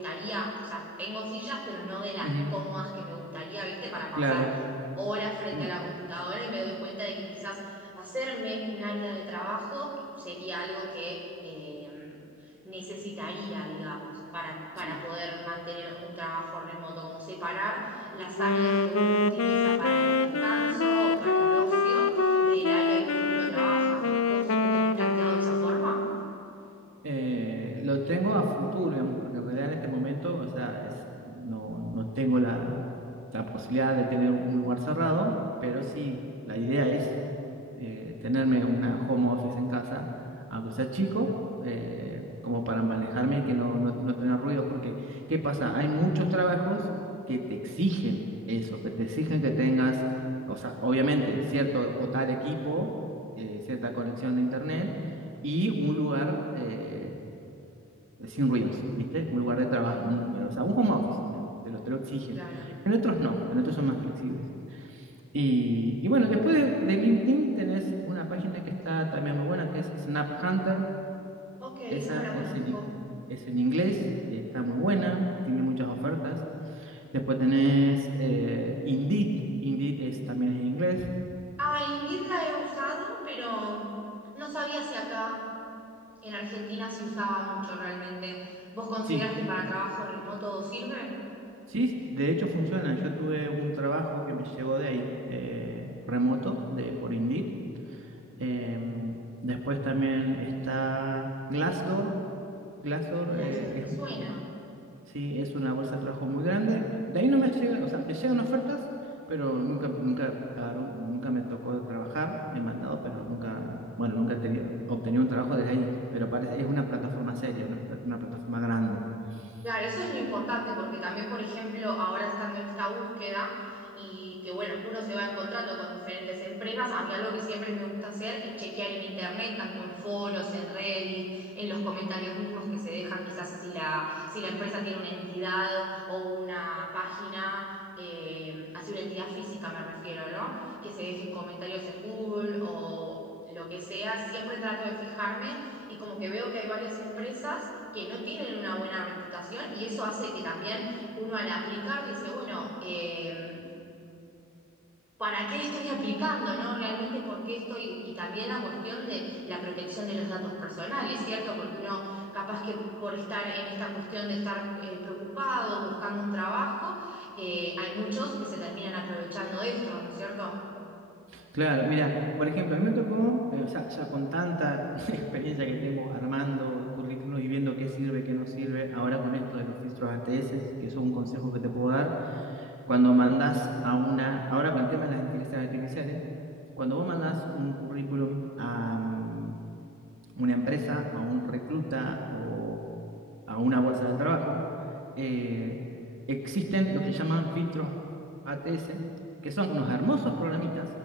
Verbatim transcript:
gustaría, o sea, tengo sillas, pero no de las Ujú. cómodas que me gustaría, ¿viste? Para pasar Claro. horas frente a la computadora y me doy cuenta de que quizás hacerme un área de trabajo sería algo que em, necesitaría, digamos, para, para Sí. poder mantener un trabajo remoto, como separar las áreas que uno utiliza para el descanso o para el ocio del área en que uno trabaja. ¿Vos lo tenés planteado de esa forma? Eh, lo tengo a futuro, digamos, porque en realidad en este momento, o sea, es, no, no tengo la, la posibilidad de tener un lugar cerrado, pero sí, la idea es eh, tenerme una home office en casa, aunque sea chico, eh, como para manejarme y que no, no, no tener ruido, porque ¿qué pasa? Hay muchos trabajos que te exigen eso, que te exigen que tengas, o sea, obviamente, cierto o tal equipo, eh, cierta conexión de internet y un lugar eh, sin ruidos, ¿viste? Un lugar de trabajo, un, o sea, un home office, te lo, te lo exigen. Claro. En otros no, en otros son más flexibles. Y, y bueno, después de, de LinkedIn tenés una página que está también muy buena, que es Snap Hunter. Ok, esa es en, es en inglés, está muy buena, tiene muchas ofertas. Después tenés eh, Indeed, Indeed es, también en inglés. Ah, Indeed la he usado, pero no sabía si acá en Argentina se usaba mucho realmente. ¿Vos considerás sí. que para trabajo remoto sirve? Sí, de hecho funciona. Yo tuve un trabajo que me llegó de ahí, eh, remoto, de, por Indeed. Eh, después también está Glassdoor. Glassdoor eh, es, suena. Sí, es una bolsa de trabajo muy grande. De ahí no me llegan, o sea, me llegan ofertas, pero nunca, nunca, claro, nunca me tocó trabajar. Me he mandado, pero nunca, bueno, nunca he tenido, obtenido un trabajo desde ahí. Pero parece, es una plataforma seria, una, una plataforma grande. Claro, eso es lo importante, porque también, por ejemplo, ahora estando en esta búsqueda y que, bueno, uno se va encontrando con diferentes empresas, a mí algo que siempre me gusta hacer es chequear en internet, tanto en foros, en Reddit, en los comentarios mismos que se dejan, quizás si la, si la empresa tiene una entidad o una página, eh, así una entidad física me refiero, ¿no? Que se dejen comentarios en Google o lo que sea, siempre trato de fijarme. Y como que veo que hay varias empresas que no tienen una buena reputación y eso hace que también uno al aplicar dice, bueno, eh, ¿para qué estoy aplicando? ¿No? Realmente, ¿por qué estoy? Y también la cuestión de la protección de los datos personales, ¿cierto? Porque uno, capaz que por estar en esta cuestión de estar eh, preocupado, buscando un trabajo, eh, hay muchos que se terminan aprovechando de esto, ¿cierto? Claro, mira, por ejemplo, a mí me tocó, o sea, ya con tanta experiencia que tengo armando currículum y viendo qué sirve, qué no sirve, ahora con esto de los filtros A T S, que es un consejo que te puedo dar, cuando mandas a una, ahora con el tema de las inteligencias artificiales, cuando vos mandás un currículum a una empresa, a un recluta o a una bolsa de trabajo, eh, existen lo que llaman filtros A T S, que son unos hermosos programitas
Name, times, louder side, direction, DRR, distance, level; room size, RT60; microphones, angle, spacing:
voice 1, 0.0-4.5 5.0-9.9 10.2-12.1 12.6-26.0 59.8-60.1 62.3-62.7 71.6-72.9 81.6-83.8 84.3-85.4 86.2-91.1 103.3-104.5 119.6-143.2 143.5-147.7 147.9-153.6 155.2-170.6, equal, 10° right, -2 dB, 5.5 m, -34 dB
voice 2, 2.2-2.5 4.2-4.5 5.5-5.7 14.8-15.0 27.0-30.9 31.2-32.9 33.3-36.2 36.4-37.1 37.8-40.1 40.5-41.3 41.6-46.9 47.3-48.2 48.5-50.0 50.5-52.9 53.4-54.9 55.4-57.2 58.2-61.0 61.3-64.4 64.7-65.1 65.3-70.8 71.9-72.8 73.3-76.4 76.7-79.3 79.6-81.1 89.1-89.2 91.7-97.4 97.9-99.2 99.4-101.2 101.5-102.1 102.8-104.0 105.1-108.8 109.3-119.0 171.3-186.2 186.8-189.6 190.4-192.8 193.5-194.6 195.2-195.8 196.3-197.9 198.5-199.0 199.4-200.9, right 1 dB, 70° right, 2 dB, 2.1 m, -29 dB
Wind instrument woodwind instrument, 18.4-26.4, left 3 dB, 80° left, 0.8 m, -25 dB
28.0 x 21.5 x 7.1 m, 2.8 s
head